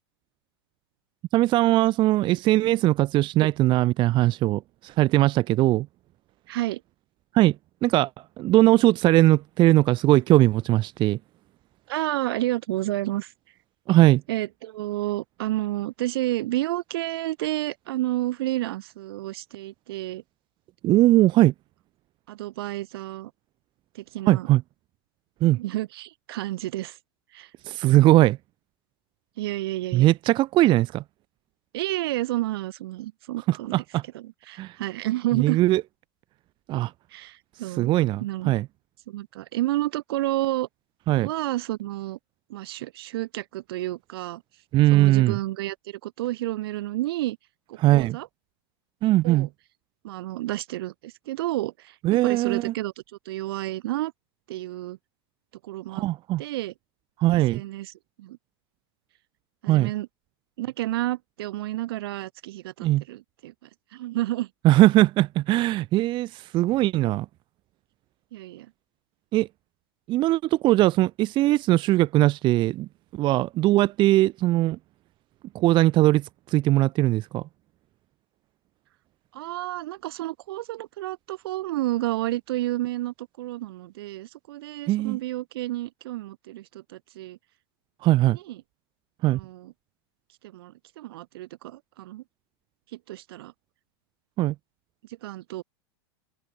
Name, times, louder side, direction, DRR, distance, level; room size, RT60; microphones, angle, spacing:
voice 1, 1.3-5.9 7.3-7.6 7.8-8.1 8.4-11.2 13.9-14.2 20.8-21.5 24.3-24.6 25.4-25.6 27.6-28.4 29.9-31.0 33.5-34.0 34.6-34.8 35.3-35.8 36.7-36.9 37.8-38.6 41.1-41.3 44.7-45.4 47.8-48.2 49.0-49.5 52.0-52.7 55.9-56.4 57.2-57.6 59.7-59.9 62.8-63.0 64.6-67.3 69.3-69.5 70.1-74.8 75.5-77.4 84.9-85.2 88.0-88.4 89.2-89.4 94.4-94.5, right 16 dB, 40° right, 1.0 m, -20 dB
voice 2, 6.5-6.8 11.9-13.3 14.3-20.2 22.3-23.3 23.9-24.5 25.5-27.0 27.3-27.5 29.4-30.1 31.7-33.8 34.1-35.6 37.1-37.9 38.2-38.5 39.1-40.7 41.2-42.2 42.5-44.4 44.9-47.4 47.7-48.3 49.2-49.5 50.0-52.9 53.3-54.1 54.5-55.0 55.6-56.0 56.4-56.7 57.5-57.9 58.2-58.4 59.6-60.1 60.6-64.5 68.3-68.7 79.3-87.4 88.3-88.6 89.2-89.7 90.4-92.2 92.9-93.5 95.1-95.6, right 16 dB, 70° right, 1.9 m, -30 dB
open air
hypercardioid pair, 120°, 13 cm